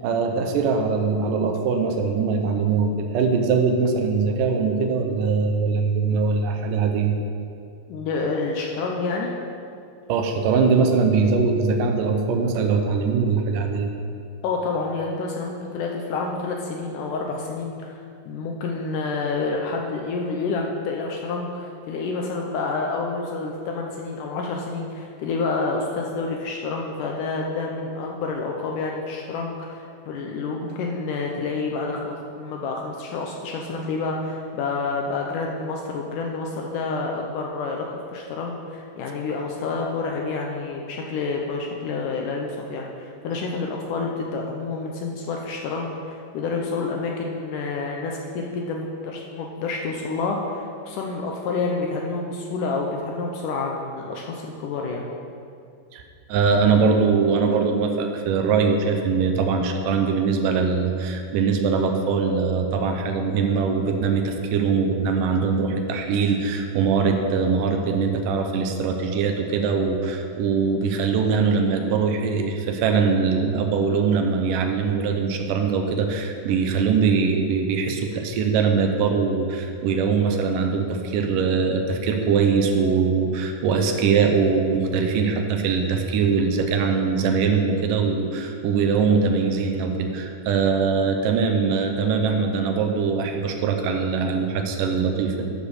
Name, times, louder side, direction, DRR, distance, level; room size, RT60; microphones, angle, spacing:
voice 1, 0.0-7.2 10.1-13.9 55.9-56.0 56.3-95.5, right 5 dB, 75° right, 4 dB, 2.0 m, -22 dB
voice 2, 7.9-9.3 14.4-18.0 18.3-55.1, left 3 dB, 85° left, 0 dB, 1.8 m, -28 dB
11.5 x 5.2 x 6.6 m, 2.3 s
omnidirectional pair, 4.7 m